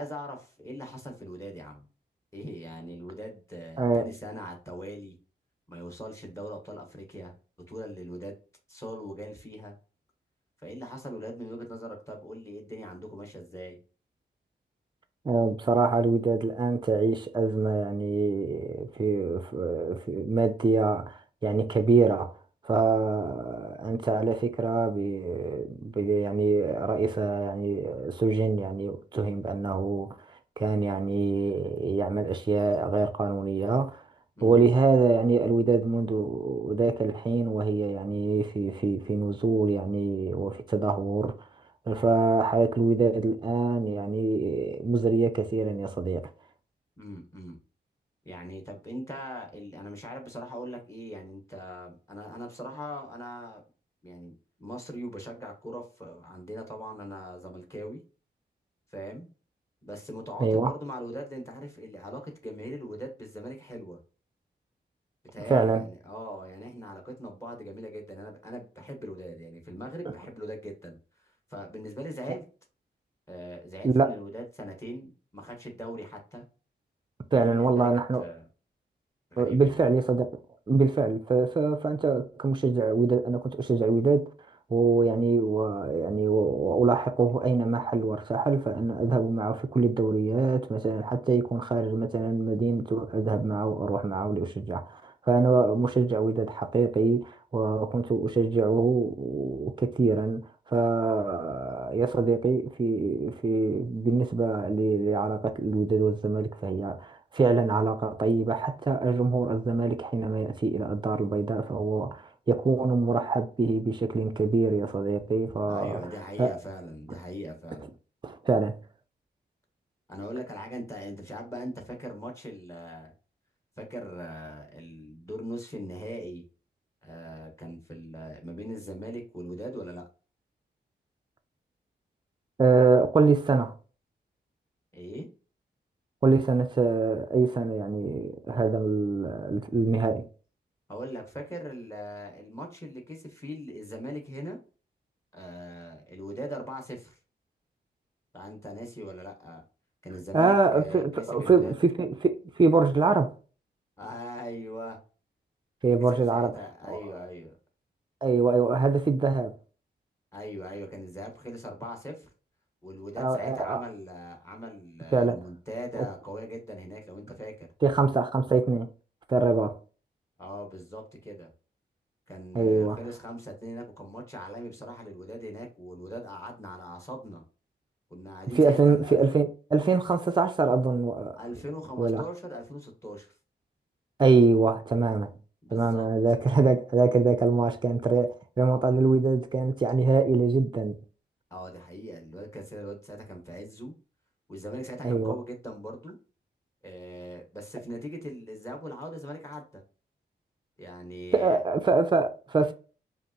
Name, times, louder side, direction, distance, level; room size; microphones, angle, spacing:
voice 1, 0.0-1.9 2.3-5.1 5.7-7.3 7.7-8.4 8.7-9.8 10.6-13.8 34.4-34.6 47.0-47.6 48.2-53.6 54.0-58.0 58.9-59.3 59.8-64.0 65.3-72.4 73.3-76.5 77.3-77.9 78.2-78.4 79.3-79.8 115.7-117.9 120.1-123.1 123.8-126.4 127.0-130.0 134.9-135.3 140.9-144.6 145.3-147.2 148.3-149.6 150.0-151.7 154.0-155.0 156.1-157.6 160.3-162.3 162.8-167.7 170.4-171.5 172.3-177.4 178.1-179.3 181.4-183.3 185.6-186.1 191.5-193.9 194.5-196.2 196.8-199.8 200.8-201.6, equal, 15° left, 1.4 m, -40 dB
voice 2, 3.8-4.1 15.2-22.3 22.6-30.1 30.6-34.0 34.4-41.3 41.9-46.2 60.4-60.7 65.5-65.9 73.8-74.1 77.3-78.2 79.4-80.3 80.7-84.3 84.7-116.0 116.4-116.6 118.2-118.8 132.6-133.7 136.2-140.3 150.3-153.3 155.8-156.5 156.9-157.3 158.2-159.5 163.2-163.8 165.1-165.4 166.0-166.1 167.8-168.9 169.3-169.8 172.5-173.0 178.5-181.4 182.0-182.2 184.2-185.3 185.7-191.0 195.0-195.3 201.3-202.7, right 4 dB, 25° right, 0.5 m, -25 dB
5.1 x 2.6 x 2.9 m
cardioid pair, 85°, 18 cm